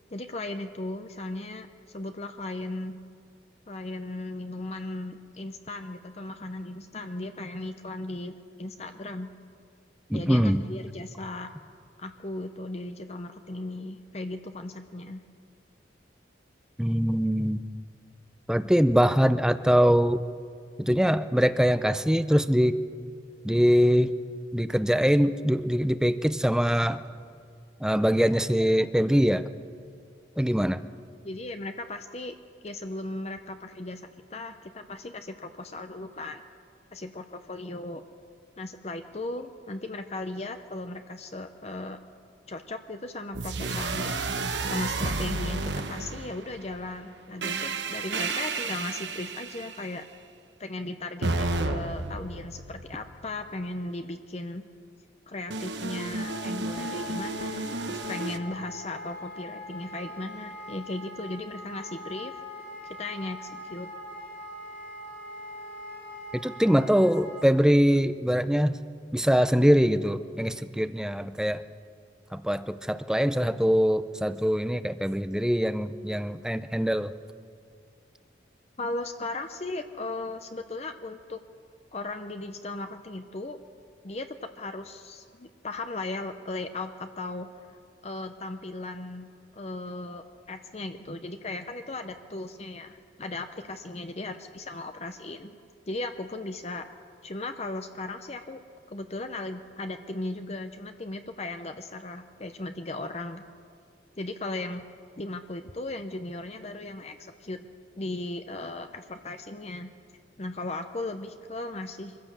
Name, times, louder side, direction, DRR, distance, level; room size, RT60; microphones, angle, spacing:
voice 1, 0.1-3.0 3.7-9.3 10.1-11.5 12.0-15.2 31.2-32.3 32.6-34.0 34.3-36.4 36.9-38.0 38.6-42.0 42.5-50.1 50.6-54.6 55.3-62.4 63.0-63.9 78.8-81.4 81.9-83.6 84.0-87.8 88.0-89.3 89.5-95.6 95.9-96.9 97.2-103.4 104.2-104.8 105.2-107.6 108.0-109.9 110.4-112.2, left 2 dB, 35° left, 7 dB, 0.7 m, -37 dB
voice 2, 10.1-10.6 16.8-17.6 18.5-20.2 20.8-22.8 23.4-24.1 24.5-27.0 27.8-29.4 30.4-30.8 66.4-68.8 69.1-71.6 72.3-77.1, equal, 5° right, 12 dB, 0.5 m, -23 dB
intros outros and effects., 43.3-46.6 47.4-49.9 51.2-53.3 55.5-58.4, right 3 dB, 75° right, 1.1 m, -32 dB
Wind instrument woodwind instrument, 56.2-67.5, left 1 dB, 55° left, 3.2 m, -42 dB
24.0 x 15.0 x 7.4 m, 2.3 s
head